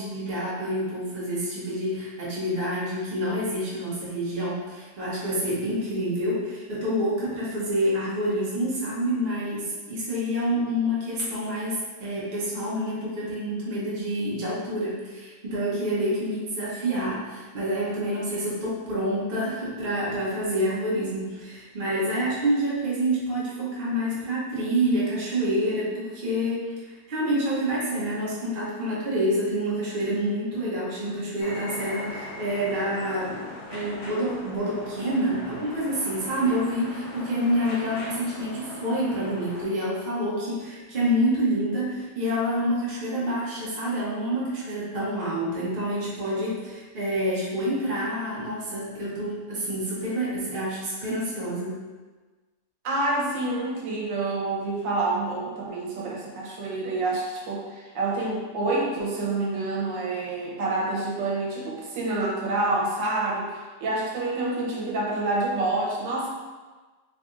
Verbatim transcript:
ligar para ir o povo fazer esse tipo de atividade que não existe na nossa região. Eu acho que vai ser incrível. Eu tô louca pra fazer arborismo, sabe, mas isso aí é um uma questão mais, eh, pessoal minha, porque eu tenho muito medo de de altura. Então eu queria meio que me desafiar, mas aí eu também não sei se eu tô pronta pra pra fazer arborismo. Mas aí acho que no dia três a gente pode focar mais pra trilha, cachoeira, porque realmente é o que vai ser, né, nosso contato com a natureza. Tem uma cachoeira muito legal, chama Cachoeira da Serra, eh, da eh, Bodo Bodoquena, alguma coisa assim, sabe. Eu vi porque minha amiga ela recentemente foi pra Bonito e ela falou que que é muito linda e ela é uma cachoeira baixa, sabe, ela não é uma cachoeira tão alta, então a gente pode, eh, tipo, entrar. Nossa, eu tô, assim, super acho super ansiosa. Ai, sim, incrível. Eu ouvi falar um pouco também sobre essa cachoeira e acho que, tipo, ela tem oito, se eu não me engano, eh, paradas de banho, tipo piscina natural, sabe. E acho que também tem um cantinho que dá pra andar de bote. Nossa,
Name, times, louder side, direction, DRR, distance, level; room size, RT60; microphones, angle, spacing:
voice 1, 0.0-26.7 27.1-33.4 33.7-51.8, equal, 35° right, -7 dB, 1.0 m, -27 dB
sound 1, 31.4-39.6, left 1 dB, 50° left, 0.9 m, -40 dB
voice 2, 52.8-63.5 63.8-66.3, right 2 dB, 85° right, -4 dB, 1.5 m, -27 dB
3.4 x 2.5 x 3.7 m, 1.3 s
omnidirectional pair, 1.9 m